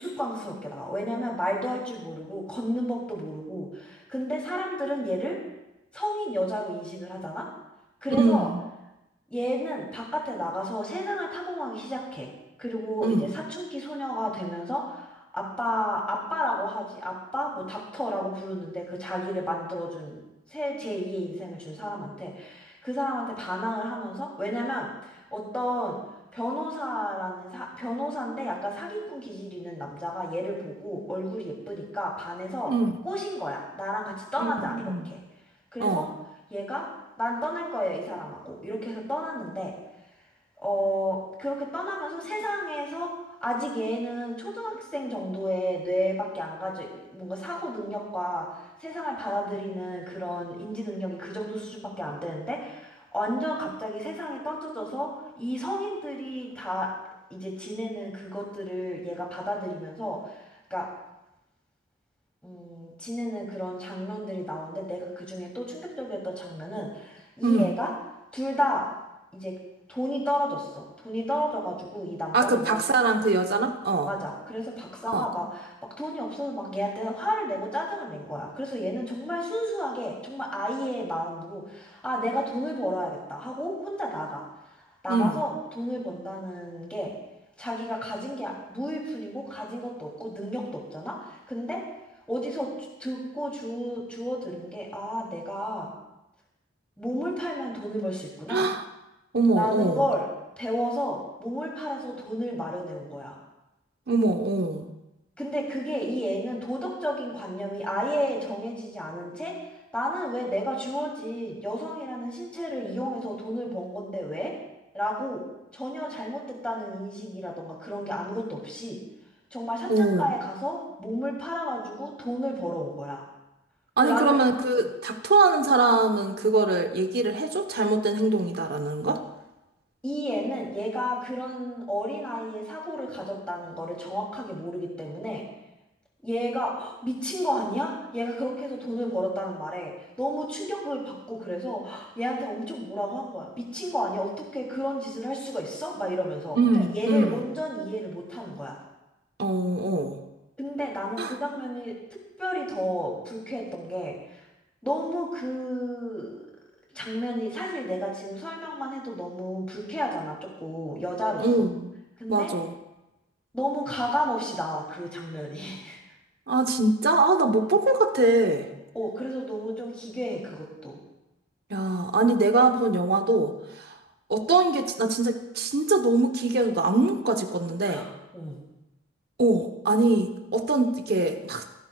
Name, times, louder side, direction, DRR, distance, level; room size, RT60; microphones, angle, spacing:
voice 1, 0.0-5.4 5.9-7.5 8.0-8.5 9.3-12.3 12.6-20.2 20.5-26.0 26.3-32.7 33.0-35.2 35.7-36.1 36.5-36.9 37.2-39.8 40.6-48.5 48.8-55.1 55.4-56.9 57.3-60.4 60.7-60.9 62.4-67.9 68.3-68.9 69.3-69.5 69.9-72.8 74.0-84.4 85.0-87.1 87.6-91.8 92.3-92.7 93.0-95.9 97.0-98.7 99.6-100.3 100.6-103.4 105.4-109.5 109.9-114.5 114.9-115.4 115.7-119.0 119.5-123.2 124.0-124.4 124.7-124.8 130.0-135.4 136.2-139.9 140.2-148.8 150.6-151.9 152.4-154.4 154.8-156.4 156.9-161.5 162.2-162.5 163.5-166.0 167.5-167.7 168.9-171.0 177.9-178.1 178.3-178.6, equal, 5° left, -3 dB, 3.1 m, -32 dB
voice 2, 8.2-8.6 13.0-13.3 32.6-33.0 34.4-35.1 35.8-36.1 67.4-67.7 72.3-74.1 75.1-75.3 85.1-85.4 98.5-98.8 99.3-100.1 104.1-104.9 119.9-120.3 124.0-129.2 146.5-147.4 149.4-150.2 151.2-151.3 161.4-161.9 162.3-162.7 166.5-168.7 171.7-173.9 174.3-178.1 179.4-181.6, right 3 dB, 60° right, 6 dB, 1.1 m, -23 dB
30.0 x 10.5 x 2.4 m, 0.95 s
head